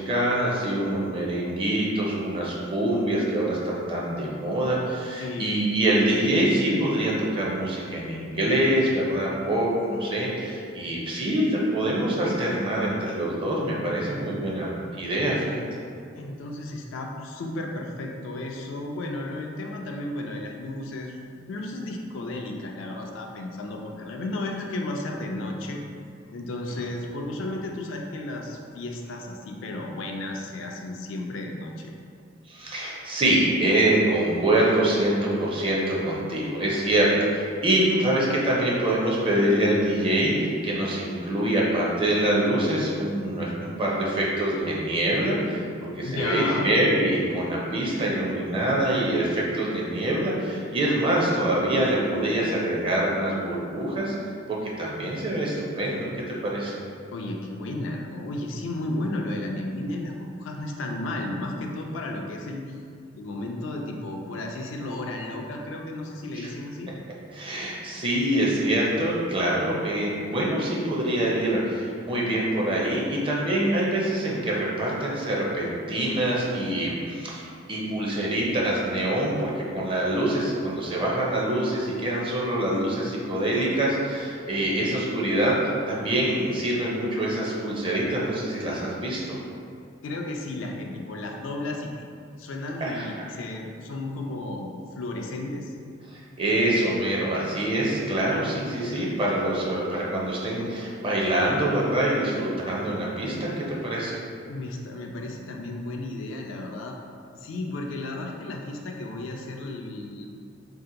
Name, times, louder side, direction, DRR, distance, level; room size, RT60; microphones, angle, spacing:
voice 1, 0.0-14.7 15.0-15.6 32.5-54.1 54.5-56.1 56.4-56.7 66.3-66.5 67.3-89.4 92.8-93.0 96.1-104.2, right 1 dB, 25° right, -4 dB, 0.5 m, -25 dB
voice 2, 5.2-5.7 16.1-25.8 26.3-31.9 46.0-46.7 57.1-62.6 63.1-66.9 90.0-91.9 92.4-95.7 104.5-107.0 107.4-110.3, left 2 dB, 70° left, 1 dB, 0.3 m, -33 dB
2.7 x 2.1 x 3.7 m, 2.3 s
head